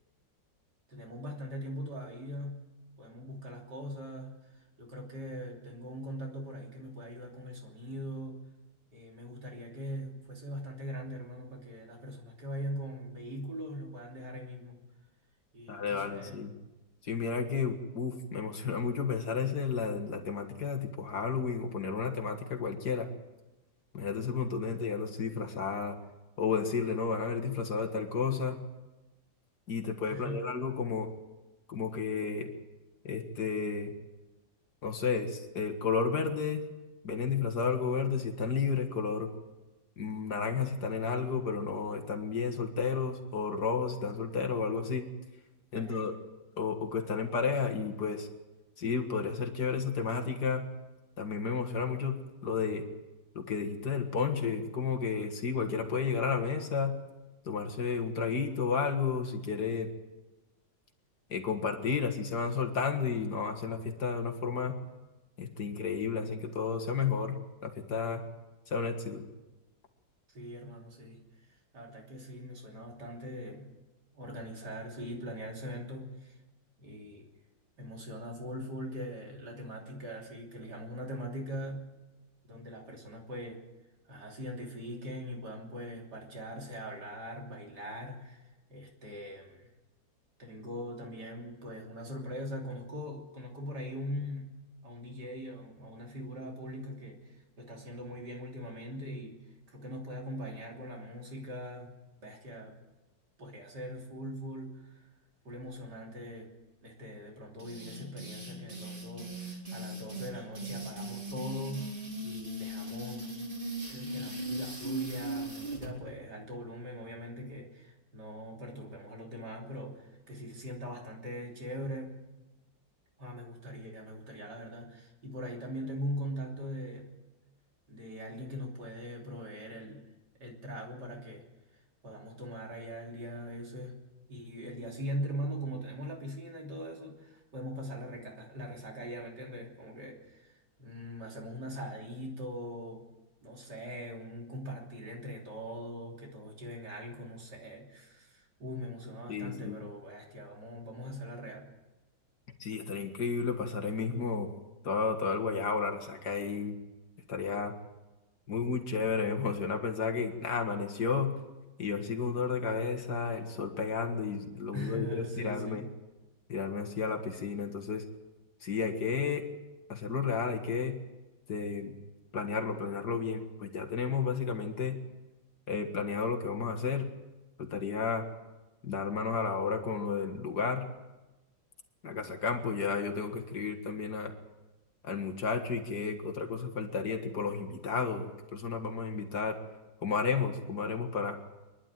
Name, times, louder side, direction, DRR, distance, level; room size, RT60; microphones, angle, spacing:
voice 1, 0.9-2.7 3.0-8.4 8.9-14.8 15.5-16.4 17.3-17.5 30.1-30.5 45.7-46.0 70.3-71.2 71.7-73.7 74.1-76.4 76.8-77.3 77.8-81.9 82.4-83.6 84.1-89.7 90.4-99.4 99.7-101.9 102.2-102.8 103.4-105.0 105.4-106.5 106.8-111.9 112.2-113.4 113.8-122.2 123.2-127.2 127.9-130.1 130.4-131.5 132.0-134.0 134.3-143.1 143.4-151.7 164.7-165.9, equal, 60° right, 0 dB, 3.8 m, -41 dB
voice 2, 15.7-16.5 17.0-23.1 23.9-26.0 26.4-28.6 29.7-31.1 31.7-32.5 33.0-33.9 34.8-36.7 37.0-39.3 40.0-45.1 45.7-46.1 46.6-48.3 48.8-50.7 51.2-52.8 53.3-57.0 57.4-59.9 61.3-64.8 65.4-68.2 68.7-69.2 149.3-149.8 152.6-154.5 154.8-156.7 157.3-157.7 158.5-161.3 161.8-165.8 166.5-168.0 168.6-169.4 169.9-171.0 171.5-172.0 172.3-175.0 175.7-177.1 177.6-178.2 178.8-180.8 182.0-184.3 185.0-189.6 190.0-191.4, left 5 dB, 60° left, 4 dB, 2.3 m, -32 dB
sound 1, 107.6-115.9, right 1 dB, 25° right, 3.4 m, -38 dB
25.0 x 11.5 x 9.2 m, 1.1 s
omnidirectional pair, 2.1 m